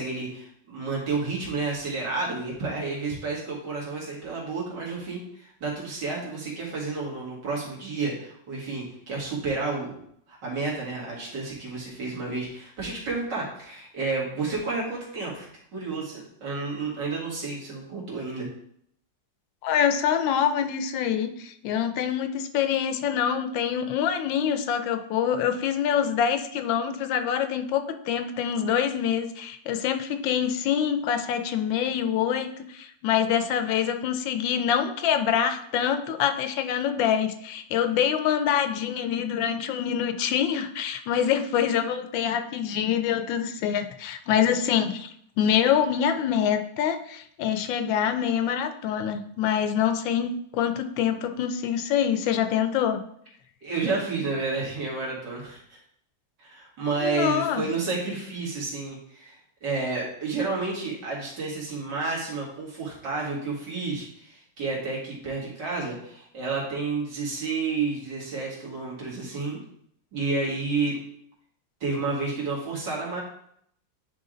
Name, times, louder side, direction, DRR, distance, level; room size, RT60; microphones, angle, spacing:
voice 1, 0.0-10.0 10.3-18.5 53.6-55.8 56.4-59.4 59.6-69.6 70.1-71.0 71.8-73.2, right 3 dB, 65° right, -4 dB, 2.6 m, -30 dB
voice 2, 19.6-53.0 57.0-57.7, left 8 dB, 85° left, 9 dB, 1.3 m, -25 dB
9.6 x 3.3 x 3.8 m, 0.69 s
omnidirectional pair, 2.0 m